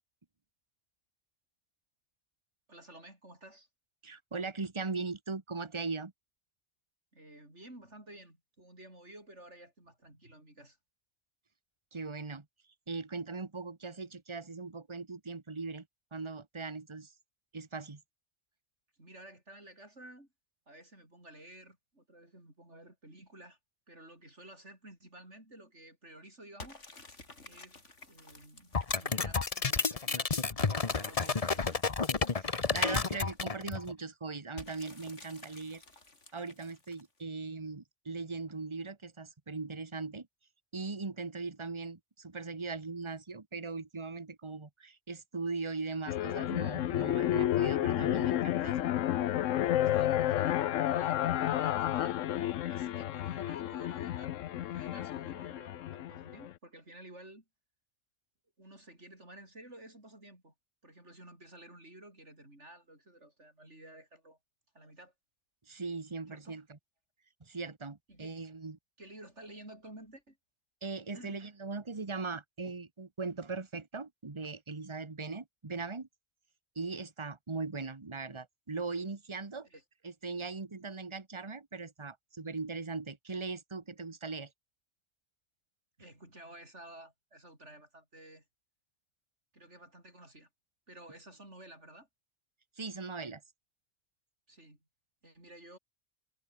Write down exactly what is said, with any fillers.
Hola Salomé, ¿cómo estás? Hola Cristian, bien, ¿y tú? ¿Cómo te ha ido? Eh, bien, bastante bien. Tuve un día movido, pero ahora ya estoy más tranquilo en mi casa. Qué bueno. Eh, cuéntame un poco qué has hecho, qué haces un poco en tu tiempo libre cuando te dan estos espacios. Mira, ahora que estaba en la casa, a veces me pongo a leer, otras veces me pongo a ver películas, pero lo que suelo hacer principalmente, lo que priorizo, digamos, es eh, entrenar. La verdad creo que compartimos muchos hobbies. A mí también me encanta leer. Ahorita me estoy eh, leyendo un libro que está súper interesante y intento ir también súper seguido al gimnasio, pero últimamente como estudio y demás cosas no, no, no he podido, pero también me encanta eso. Claro, es importante que ese tiempo libre que uno va a dedicar, dedicárselo a los pasatiempos, porque al final igual uno se quiere tomar en serio lo- esos pasatiempos. Por ejemplo, si uno empieza a leer un libro, quiere terminarlo, etcétera. O sea, no es la idea dejarlo a la mitad, Sí, cien por ¿cierto? ciento cierto. ¿Y qué, Em, qué libro estás leyendo actualmente? eh, estoy leyendo uno que se llama eh, Un cuento perfecto de Elizabeth Bennet, Benavent y está muy bueno, la verdad. Lo voy iniciando, Eh, estoy ahí intentando engancharme, pero está súper interesante. ¿Qué lees tú? ¿Qué te gusta leer? He escuchado a esa, esa autora, es bastante, creo que es bastante conocida. Pero esas son novelas, ¿verdad? Sí, son novelas. Sí. Eh, mira, yo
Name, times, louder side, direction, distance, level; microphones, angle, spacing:
voice 1, 2.7-3.7 7.1-10.8 19.0-20.3 20.7-23.6 23.9-26.8 27.4-27.8 28.0-31.8 49.8-52.2 52.7-57.4 58.6-60.5 60.8-64.4 64.7-65.1 66.3-66.6 68.1-68.4 69.0-70.4 71.1-71.4 79.6-79.8 86.0-88.4 89.5-90.5 90.9-92.1 94.5-94.8 95.2-95.8, right 1 dB, 65° right, 8.4 m, -53 dB
voice 2, 4.0-6.1 11.9-12.4 12.9-15.8 16.1-17.1 17.5-18.0 32.4-35.8 36.3-40.3 40.7-48.8 65.7-66.8 67.4-68.8 70.8-76.1 76.7-79.7 80.0-84.5 92.8-93.4, right 4 dB, 25° right, 1.5 m, -39 dB
sound 1, 26.6-29.5 30.6-33.6 34.6-37.2, left 2 dB, 70° left, 4.4 m, -52 dB
sound 2, 28.7-33.9, left 4 dB, 30° left, 1.1 m, -30 dB
sound 3, 46.1-56.5, left 12 dB, 85° left, 1.1 m, -31 dB
omnidirectional pair, 1.3 m